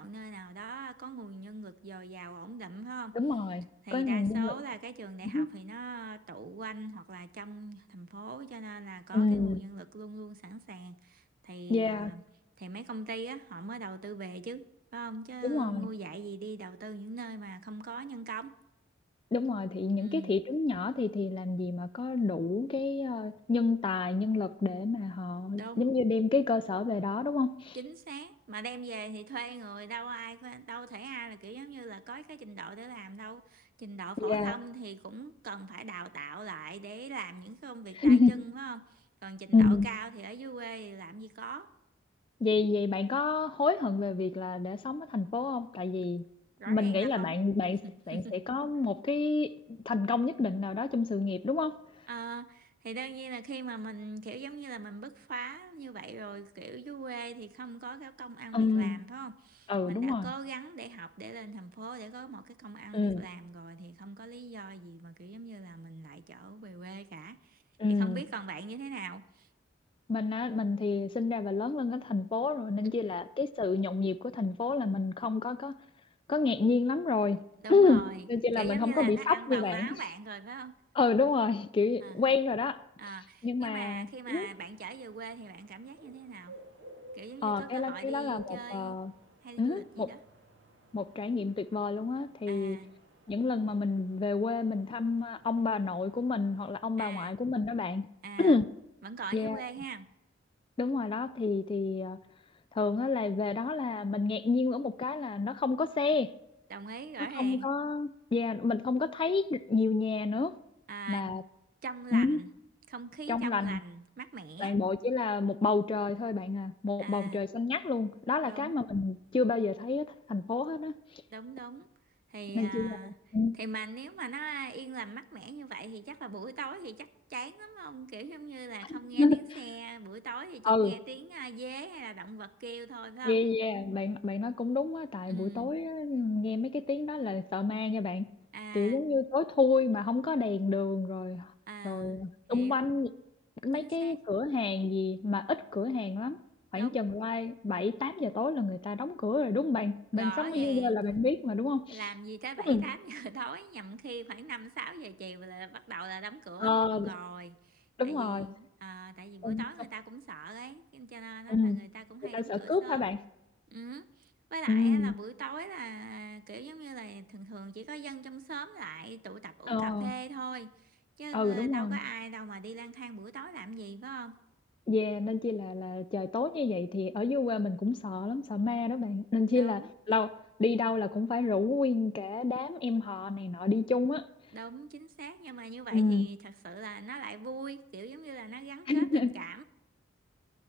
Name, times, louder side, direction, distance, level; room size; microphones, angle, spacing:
voice 1, 0.0-3.2 3.8-12.2 12.6-14.7 14.9-18.5 20.0-20.3 25.5-25.9 27.8-41.7 46.0-46.1 46.6-47.4 47.8-48.4 52.1-67.6 67.9-69.5 72.8-73.2 77.6-78.3 78.6-80.8 82.0-82.2 83.0-86.6 87.1-89.0 89.4-90.2 92.5-92.9 97.0-97.4 98.2-98.6 99.0-100.1 106.7-107.7 110.9-111.3 111.8-112.5 112.9-114.7 117.0-117.4 118.4-118.8 121.3-121.9 122.3-123.2 123.6-133.4 135.3-135.7 138.5-139.0 141.7-142.2 142.5-142.9 143.7-144.2 146.7-147.0 150.2-151.0 151.9-163.0 163.7-170.7 171.2-174.4 179.6-179.9 184.5-189.6, right 4 dB, 50° right, 0.5 m, -42 dB
voice 2, 3.1-4.5 5.2-5.5 9.1-9.6 11.7-12.1 15.4-15.9 19.3-27.8 34.2-34.5 38.0-38.3 39.5-39.9 42.4-46.2 46.7-47.8 48.1-51.8 58.5-59.0 59.7-60.3 62.9-63.3 67.8-68.2 70.1-75.7 76.3-77.4 77.7-78.0 78.3-79.9 81.0-82.8 83.4-84.5 87.4-89.1 89.6-90.1 90.9-92.8 93.3-98.1 98.4-98.7 99.3-99.6 100.8-102.2 102.7-106.3 107.4-110.5 111.1-111.4 112.1-112.4 113.3-113.8 114.6-120.9 122.5-123.0 123.3-123.6 128.9-129.6 130.6-130.9 133.3-138.3 138.7-141.5 141.8-143.1 143.6-146.4 146.7-152.0 152.7-152.9 156.6-157.1 158.0-158.5 159.4-159.6 161.5-161.8 162.3-163.2 164.7-165.1 169.7-170.1 171.3-172.0 174.9-180.3 180.6-184.2 185.9-186.3 188.9-189.3, left 4 dB, 25° left, 0.3 m, -29 dB
sound 1, 84.5-96.8, right 2 dB, 75° right, 1.7 m, -53 dB
12.0 x 6.2 x 7.0 m
head